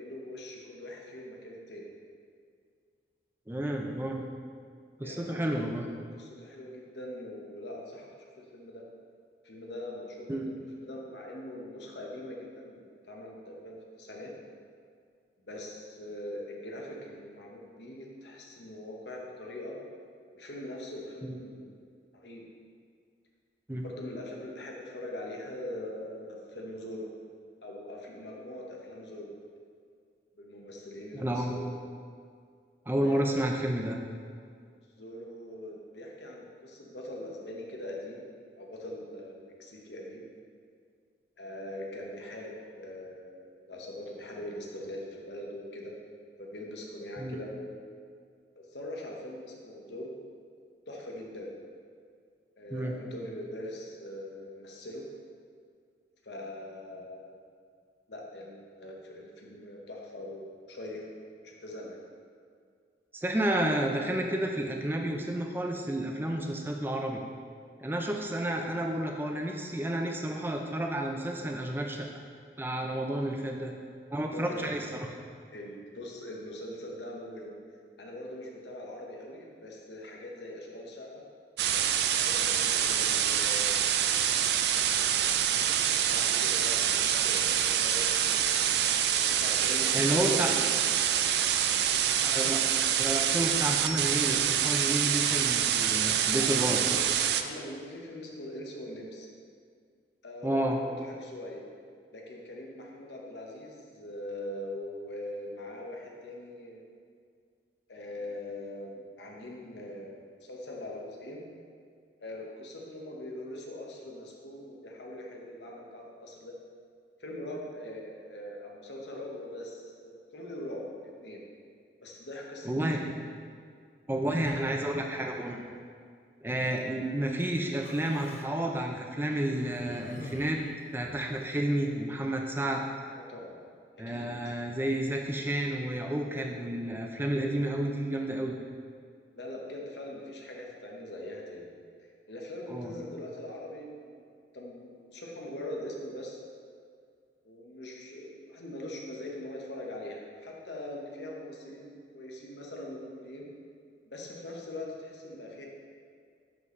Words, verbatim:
وش كل واحد فيه المكان التاني. اه اه، قصته يعني حلوة والله. قصته حلوة جدا، ولا أنصحك تشوف الفيلم ده. الفيلم ده مشهور مم. جدا. الفيلم ده مع إنه نسخة قديمة جدا، اتعمل تقريبا في التسعينات، بس آه، الجرافيك اللي معمول بيه تحس إنه واقعي بطريقة. الفيلم نفسه مم. الفيلم رهيب. مم. برضه من الأفلام اللي بحب أتفرج عليها آه، فيلم زورو، أو أفل... مجموعة أفلام زورو بالممثلين اللي أنا مثلوها. أول مرة أسمع الفيلم ده. زورو بيحكي عن قصة بطل أسباني كده قديم، أو بطل آه، مكسيكي قديم. آه، كان بيحارب آه، العصابات، وبيحارب الاستغلال في بلده وكده. فبيلبس قناع مم. كده، واتسرش على فيلم اسمه زورو. تحفة جدا. مم. آه، أنطونيو بيرديرس آه، مثله. ف لا الف- الفيلم تحفة وشيق، مش هتزهق منه. بس احنا دخلنا كده في الأجنبي وسيبنا خالص الأفلام والمسلسلات العربي. يعني أنا شخص، أنا أنا بقول لك أهو، أنا نفسي أنا نفسي أروح أتفرج على مسلسل أشغال شقة بتاع رمضان اللي فات ده. أنا ما وانا اتفرجتش عليه كمان. الصراحة. البص المسلسل ده مغري. انا برضو مش متابع العربي قوي، بس حاجات زي اشغال شقة، حاجات كمان زي آه، بتاع محمد رمضان، مش فاكر اسم الفيلم قوي، بس بتاع كريم عبد اللي هو بتاع العزيز. الفيلم بتاع محمد هنيدي، محمد هنيدي ليه فيلم اسمه بيت الروبي. محمد هنيدي ليه فيلم اسمه الانس والنمس. آه اه. برضو مضحك شوية. لكن كريم محمود عبد العزيز آه ومعاه واحد تاني، آه عاملين آه مسلسل على جزئين. آه، قصته ان هم بيورثوا قصر مسكون، وبيحاولوا يحلوا اللعنه بتاعه القصر ده. فيلم رعب آه، آه، او مسلسل رعب، بس كوميدي ورعب الاثنين. بس ضحك قصه والله جدا. والله انا عايز اقول لك حاجه مهمه. آه مفيش افلام هتتعوض عن افلام الالفينات بتاعت احمد حلمي ومحمد سعد. اه طبعا. اكيد. آه زي زكي شان وعوكل والافلام القديمه قوي دي جامده قوي. لا لا، بجد فعلا مفيش حاجه هتتعمل زيها تاني. الافلام اللي اه. بتنزل دلوقتي العربي انت تشوفها مجرد اسم بس، ومش الواحد ملوش مزاج ان هو يتفرج عليها، حتى ان فيها ممثلين كويسين مثلا وكوميديين، بس في نفس الوقت تحس ان بقى فيها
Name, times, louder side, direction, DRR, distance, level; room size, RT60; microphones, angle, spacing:
voice 1, 0.0-1.9 5.0-5.6 6.1-8.1 8.4-8.8 9.4-14.3 15.4-19.7 20.3-21.8 22.1-22.4 23.8-27.1 27.6-29.3 30.4-31.7 33.0-33.4 35.0-38.2 38.6-40.2 41.4-45.9 46.4-47.7 48.5-50.1 50.9-51.5 52.6-55.0 56.2-57.3 58.1-61.0 61.4-62.0 74.3-74.8 75.5-77.5 78.0-81.2 82.0-83.8 84.8-88.5 89.4-90.8 96.3-99.3 100.2-101.6 102.1-106.8 107.9-111.4 112.2-116.5 117.2-121.4 122.0-123.2 133.1-133.6 134.1-134.6 139.3-141.7 142.3-144.3 144.5-146.4 147.4-153.5 154.1-155.6, left 1 dB, 80° left, -1 dB, 1.1 m, -42 dB
voice 2, 3.5-4.2 5.0-5.8 10.3-10.4 21.2-21.4 23.7-23.8 31.1-31.6 32.9-34.0 47.2-47.4 52.7-52.9 63.1-67.2 67.8-72.1 72.6-73.7 74.1-75.1 89.9-90.5 92.2-92.6 93.0-96.8 100.4-100.8 122.6-123.0 124.1-125.6 126.4-130.6 130.9-132.8 134.0-138.5 142.7-142.9, right 1 dB, 10° right, 2 dB, 0.5 m, -31 dB
sound 1, 81.6-97.4, right 9 dB, 70° right, 0.3 m, -26 dB
Human voice, 127.8-128.5 129.4-131.4, left 3 dB, 40° left, 0.4 m, -48 dB
11.0 x 4.0 x 3.2 m, 2.1 s
head